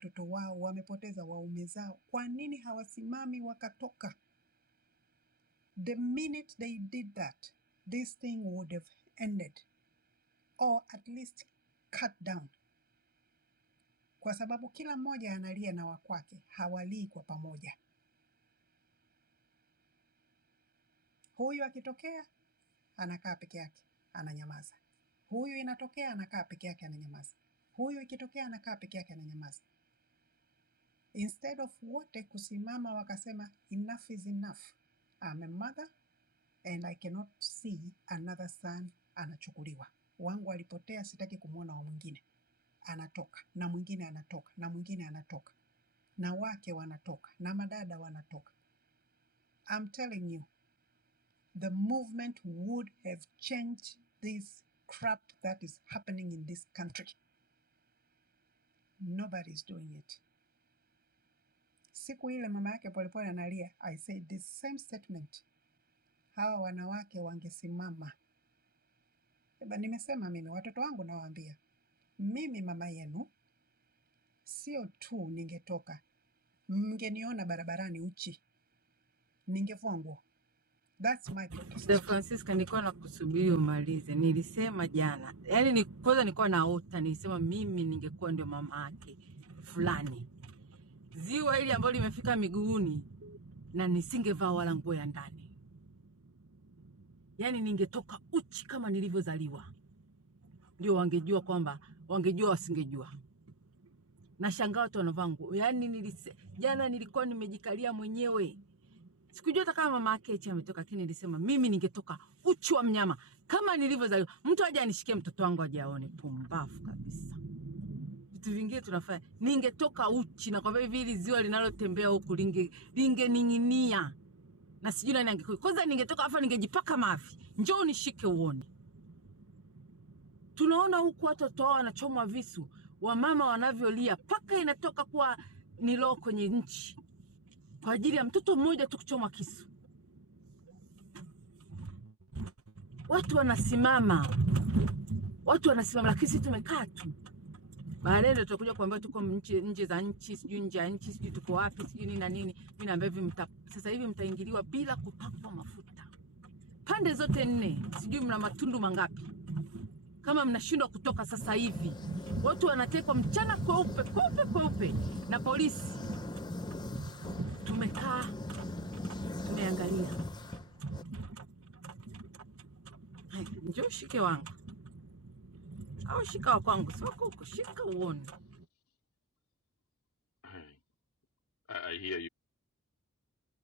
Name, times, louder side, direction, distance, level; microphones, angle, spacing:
voice 1, 0.0-4.1 5.8-7.5 7.9-8.8 9.2-9.5 10.6-11.3 11.9-12.5 14.2-17.7 21.4-22.3 23.0-23.7 24.1-24.7 25.3-27.3 27.8-29.6 31.1-34.7 35.2-35.9 36.6-39.9 40.2-42.2 42.8-45.4 46.2-48.4 49.7-50.5 51.5-54.0 54.2-54.5 54.9-57.1 59.0-60.2 61.9-65.4 66.4-68.2 69.6-71.6 72.2-73.3 74.5-76.0 76.7-78.4 79.5-80.2 81.0-81.9, right 2 dB, 45° right, 7.6 m, -39 dB
voice 2, 81.9-90.5 91.1-93.4 93.6-95.5 97.4-99.7 100.8-101.8 102.1-103.2 104.4-108.6 109.4-112.2 112.4-124.1 124.8-128.6 130.6-132.7 133.0-135.5 135.8-136.9 137.8-139.6 141.1-141.3 141.7-142.5 142.9-156.1 156.9-170.3 170.8-171.5 171.8-172.3 172.9-175.0 175.5-178.4, right 4 dB, 80° right, 1.1 m, -32 dB
gas vuur dakwerken gasbrander luchtballon, 161.4-171.0, left 1 dB, 20° left, 0.6 m, -40 dB
voice 3, 180.4-180.8 181.7-182.3, left 5 dB, 85° left, 2.7 m, -39 dB
head